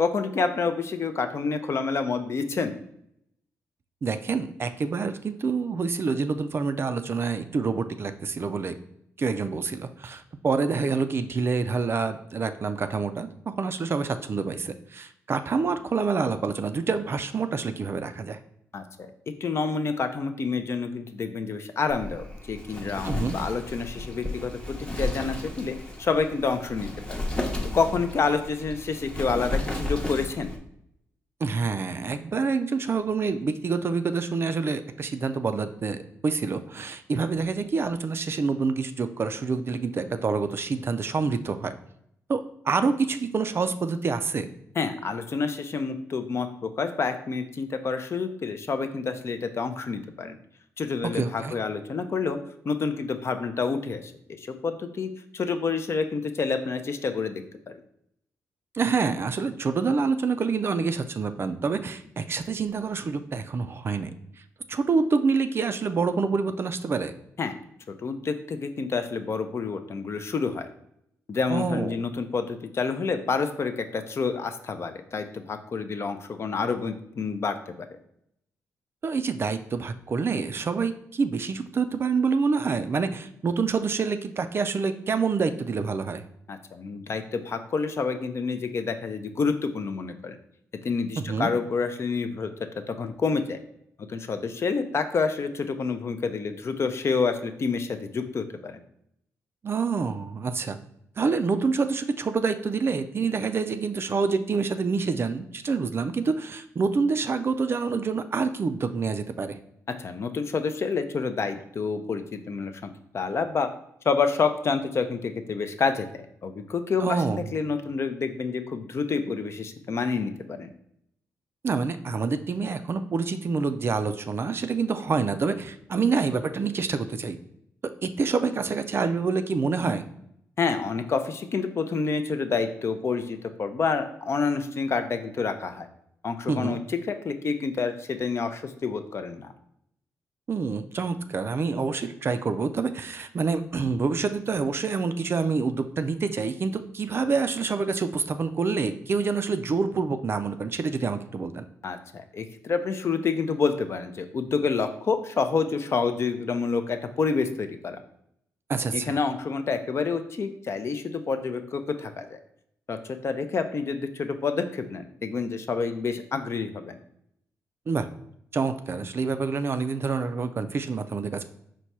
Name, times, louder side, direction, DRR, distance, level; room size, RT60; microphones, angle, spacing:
voice 1, 0.0-2.7 18.7-19.1 19.4-26.9 27.7-30.5 44.8-50.4 50.8-52.4 52.6-57.8 67.4-67.5 68.0-70.7 71.3-77.6 77.9-78.0 86.5-90.4 90.8-92.5 92.9-93.6 94.0-98.8 110.0-113.7 114.0-116.1 116.4-117.2 117.5-120.7 130.6-135.9 136.2-139.5 151.8-158.0 158.9-162.4 162.9-163.0 163.2-167.0, left 5 dB, 45° left, 8 dB, 0.4 m, -28 dB
voice 2, 4.0-8.7 9.2-18.4 23.0-23.4 31.4-41.8 42.3-44.5 51.1-51.5 58.7-64.1 64.4-64.5 64.7-67.1 71.5-72.0 79.0-86.2 91.2-91.5 99.6-100.8 101.2-109.6 117.0-117.5 121.6-127.4 128.0-130.0 136.5-136.8 140.5-151.7 158.7-159.2 167.9-168.1 168.5-171.4, right 4 dB, 40° right, 9 dB, 0.3 m, -27 dB
Wind, 21.9-30.6, left 1 dB, 15° left, 0.7 m, -33 dB
4.6 x 2.2 x 4.1 m, 0.74 s
cardioid pair, 75°, 6 cm